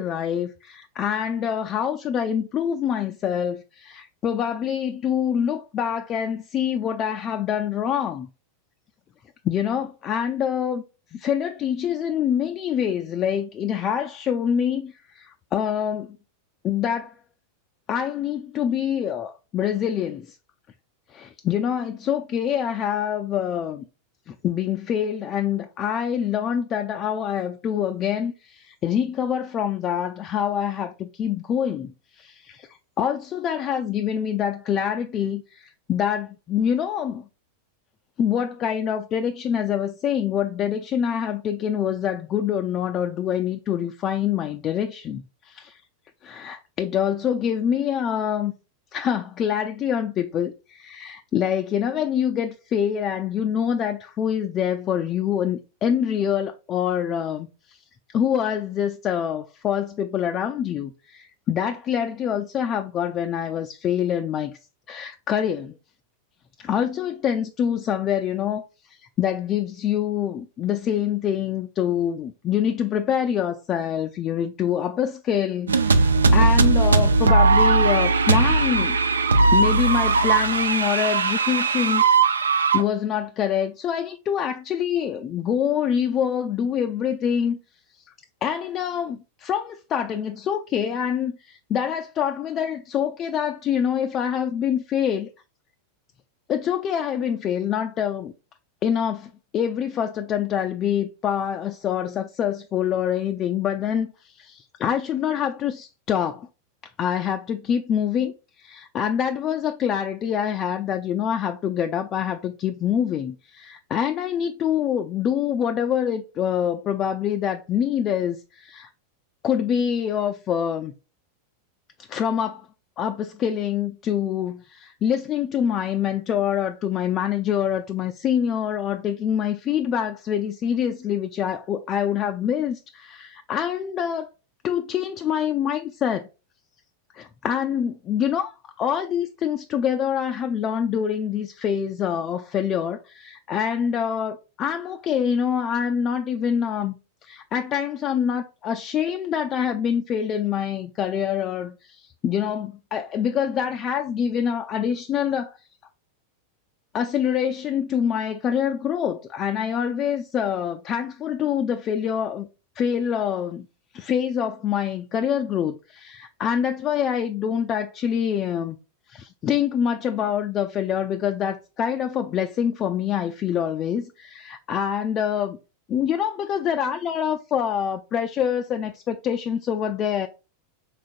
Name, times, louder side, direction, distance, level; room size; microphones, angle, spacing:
voice 1, 0.0-8.3 9.4-10.8 11.1-16.2 16.6-17.1 17.9-20.4 21.1-23.9 24.3-37.3 38.2-45.8 46.2-48.5 48.9-57.8 58.1-64.6 64.9-65.7 66.6-79.0 79.5-82.0 82.7-87.6 88.1-88.2 88.4-95.3 96.5-98.3 98.8-106.5 107.0-118.9 119.4-120.9 122.0-122.7 123.0-134.3 134.6-136.3 137.1-147.0 147.2-155.6 156.9-162.5 162.8-163.7 163.9-168.8 169.1-175.6 175.9-180.3, left 9 dB, 30° left, 0.3 m, -25 dB
sound 1, 75.7-82.8, right 3 dB, 70° right, 0.4 m, -18 dB
4.9 x 3.6 x 2.5 m
figure-of-eight pair, 90°, 0 cm